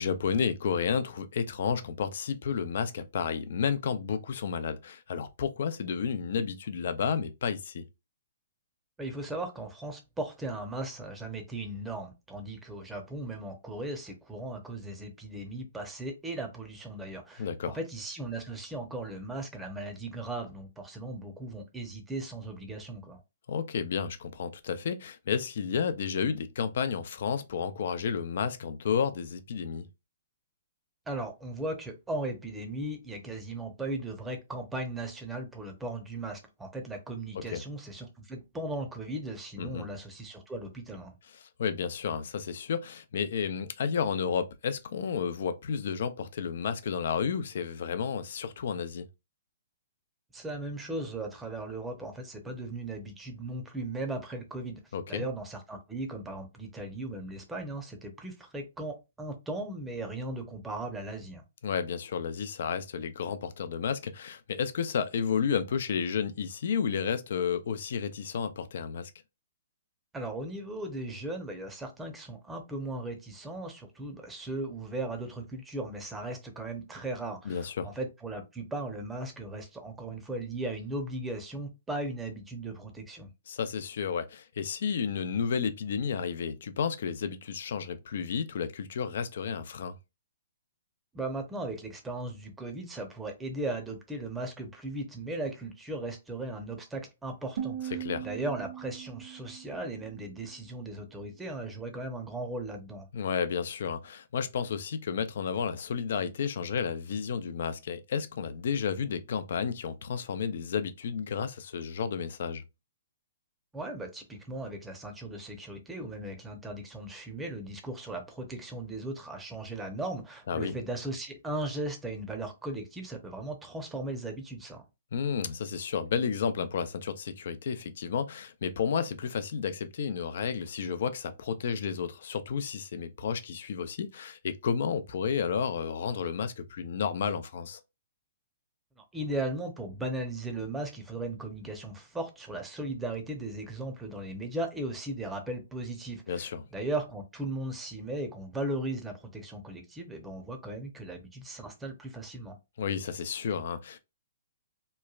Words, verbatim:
Japonais et coréens trouvent étrange qu'on porte si peu le masque à Paris, même quand beaucoup sont malades. Alors pourquoi c'est devenu une habitude là-bas, mais pas ici? Bah, il faut savoir qu'en France, porter un masque, ça n'a jamais été une norme, tandis qu'au Japon ou même en Corée, c'est courant à cause des épidémies passées et la pollution d'ailleurs. En D'accord. fait, ici, on associe encore le masque à la maladie grave, donc forcément, beaucoup vont hésiter sans obligation, quoi. Ok, bien, je comprends tout à fait. Mais est-ce qu'il y a déjà eu des campagnes en France pour encourager le masque en dehors des épidémies? Alors, on voit que hors épidémie, il n'y a quasiment pas eu de vraie campagne nationale pour le port du masque. En fait, la Ok. communication s'est surtout faite pendant le Covid, sinon on Mhm. l'associe surtout à l'hôpital, hein. Oui, bien sûr, hein, ça c'est sûr. Mais euh, ailleurs en Europe, est-ce qu'on euh, voit plus de gens porter le masque dans la rue ou c'est vraiment surtout en Asie? C'est la même chose, à travers l'Europe. En fait, c'est pas devenu une habitude non plus, même après le Covid. Ok. D'ailleurs, dans certains pays, comme par exemple l'Italie ou même l'Espagne, hein, c'était plus fréquent un temps, mais rien de comparable à l'Asie, hein. Ouais, bien sûr, l'Asie, ça reste les grands porteurs de masques. Mais est-ce que ça évolue un peu chez les jeunes ici ou ils restent euh, aussi réticents à porter un masque? Alors, au niveau des jeunes, bah, il y a certains qui sont un peu moins réticents, surtout bah, ceux ouverts à d'autres cultures, mais ça reste quand même très rare. Bien En sûr. fait, pour la plupart, le masque reste encore une fois lié à une obligation, pas une habitude de protection. Ça, c'est sûr, ouais. Et si une nouvelle épidémie arrivait, tu penses que les habitudes changeraient plus vite ou la culture resterait un frein? Bah maintenant, avec l'expérience du Covid, ça pourrait aider à adopter le masque plus vite, mais la culture resterait un obstacle important. C'est clair. D'ailleurs, la pression sociale et même des décisions des autorités hein, joueraient quand même un grand rôle là-dedans. Ouais, bien sûr, hein. Moi, je pense aussi que mettre en avant la solidarité changerait la vision du masque. Et est-ce qu'on a déjà vu des campagnes qui ont transformé des habitudes grâce à ce genre de message? Ouais, bah typiquement avec la ceinture de sécurité ou même avec l'interdiction de fumer, le discours sur la protection des autres a changé la norme. Ah Le fait oui. d'associer un geste à une valeur collective, ça peut vraiment transformer les habitudes, ça. Hmm, ça c'est sûr, bel exemple hein, pour la ceinture de sécurité, effectivement. Mais pour moi, c'est plus facile d'accepter une règle si je vois que ça protège les autres, surtout si c'est mes proches qui suivent aussi. Et comment on pourrait alors euh, rendre le masque plus normal en France? Non, idéalement, pour banaliser le masque, il faudrait une communication forte sur la solidarité des exemples dans les médias et aussi des rappels positifs. Bien sûr. D'ailleurs, quand tout le monde s'y met et qu'on valorise la protection collective, eh ben, on voit quand même que l'habitude s'installe plus facilement. Oui, ça c'est sûr, hein.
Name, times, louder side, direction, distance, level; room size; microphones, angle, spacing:
voice 1, 0.0-7.9 17.4-17.8 23.5-29.9 37.5-37.6 39.6-39.9 41.6-49.1 54.9-55.2 61.6-69.1 77.5-77.9 83.5-90.0 98.0-98.3 103.1-112.6 120.5-120.7 125.1-137.8 146.3-146.6 152.8-154.0, left 6 dB, 65° left, 0.4 m, -31 dB
voice 2, 9.0-17.5 17.7-23.2 31.1-41.1 50.3-54.8 55.1-61.4 70.1-83.3 91.1-103.1 113.7-124.8 139.0-152.6, right 2 dB, 10° right, 0.7 m, -37 dB
sound 1, 97.6-100.6, right 10 dB, 65° right, 0.4 m, -39 dB
3.1 x 2.1 x 2.3 m
hypercardioid pair, 135°, 0 cm